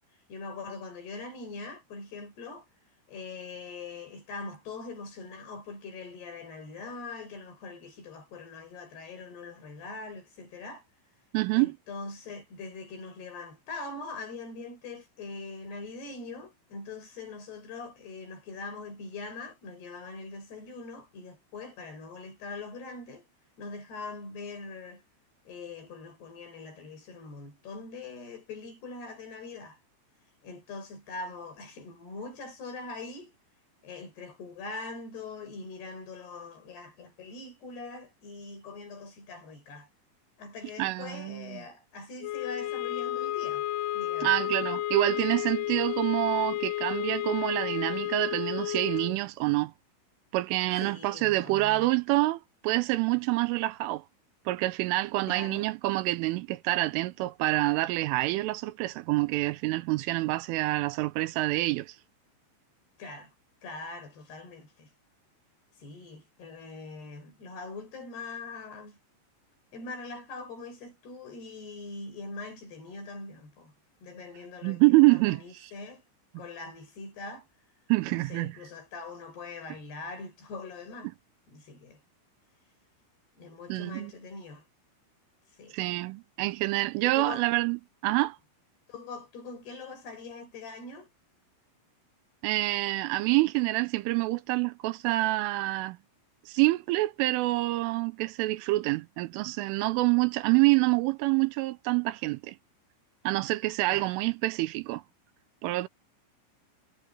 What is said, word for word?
Yo me acuerdo cuando yo era niña, por ejemplo, eh, estábamos todos emocionados porque era el día de Navidad, que a lo mejor el viejito Pascuero nos iba a traer o no los regalos, etcétera. Ujú. Entonces, desde que nos levantábamos había ambiente eh, navideño, entonces nosotros eh, nos quedábamos en pijama, nos llevaban el desayuno y después, para no molestar a los grandes, nos dejaban ver, eh, porque nos ponían en la televisión un montón de películas de Navidad. Entonces estábamos muchas horas ahí, eh, entre jugando y mirando lo- las, las películas y comiendo cositas ricas. Hasta que después Ah, eh, así se iba desarrollando el día, ah, digamos. claro. Igual tiene sentido como que cambia como la dinámica dependiendo si hay niños o no. Porque en un Sí, espacio de puros pues, adultos puede ser mucho más relajado. Porque al final cuando hay claro, niños como que tenéis que estar atentos para darles a ellos la sorpresa. Como que al final funciona en base a la sorpresa de ellos. claro, claro, totalmente. Sí, eh, los adultos es más, es más relajado, como dices tú, y, y es más entretenido también, po, dependiendo de lo que uno organice con las visitas. No sé, incluso hasta uno puede bailar y todo lo demás. Así que es mucho más Mm, entretenido. Sí. sí, en general, ¿Y tú yo con, la verdad, ajá, tú, con- tú con quién lo pasarías este año? eh, a mí en general siempre me gustan las cosas simples, pero que se disfruten. Entonces, no con mucha, a mí me- no me gusta mucho tanta gente, a no ser que sea algo Ya, muy específico. Por lo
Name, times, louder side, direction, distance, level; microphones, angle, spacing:
voice 1, 0.3-2.7 3.1-10.9 11.6-23.3 23.6-25.0 25.5-29.8 30.4-33.4 33.8-39.9 40.4-43.7 43.9-44.4 45.7-45.8 50.8-52.0 55.3-55.7 63.0-63.3 63.6-64.9 65.8-69.0 69.7-73.7 74.0-76.0 76.4-77.5 78.0-81.1 81.5-82.0 83.4-84.6 85.6-85.8 87.0-87.5 88.9-91.1 103.8-104.1, left 3 dB, 55° left, 7.7 m, -42 dB
voice 2, 11.3-11.7 40.8-41.6 44.2-49.7 50.3-54.0 54.5-62.0 74.6-75.4 77.9-78.6 83.7-84.1 85.7-88.4 92.4-96.0 96.5-102.6 103.3-105.0 105.6-105.9, right 20 dB, 85° right, 3.3 m, -27 dB
sound 1, 42.2-49.2, left 15 dB, 85° left, 2.2 m, -32 dB
omnidirectional pair, 5.6 m